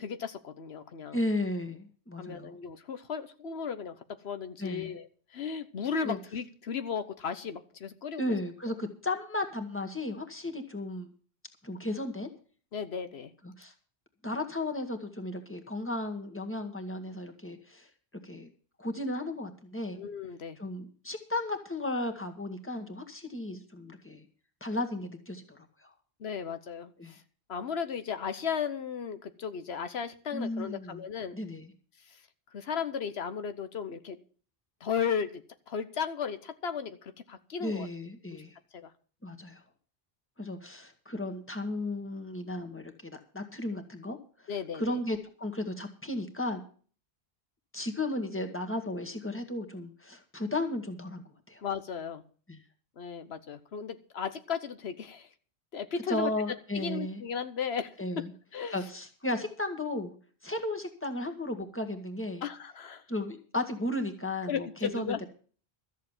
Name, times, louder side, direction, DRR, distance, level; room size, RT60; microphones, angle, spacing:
voice 1, 0.0-1.2 2.2-5.1 5.3-8.2 12.7-13.3 20.0-20.6 26.2-27.2 27.5-31.4 32.1-32.2 32.5-34.2 34.8-37.9 38.3-38.4 38.7-38.9 44.5-45.0 51.6-52.2 53.0-55.3 55.7-56.3 56.7-58.2 58.5-58.8 62.4-63.0 64.5-65.3, left 6 dB, 85° left, 10 dB, 1.2 m, -35 dB
voice 2, 1.1-2.6 4.6-5.0 6.0-6.2 8.2-11.1 11.6-12.3 13.4-13.7 14.2-17.9 18.2-18.5 18.8-20.0 20.6-24.2 24.6-25.9 27.0-27.2 30.3-31.0 31.3-31.7 37.6-38.5 39.2-39.6 40.4-44.2 44.7-46.6 47.7-51.6 52.5-52.6 56.1-57.2 58.0-58.3 58.7-60.1 60.4-62.4 63.1-65.2, left 2 dB, 10° left, 5 dB, 1.8 m, -34 dB
13.5 x 7.4 x 7.3 m, 0.42 s
omnidirectional pair, 1.0 m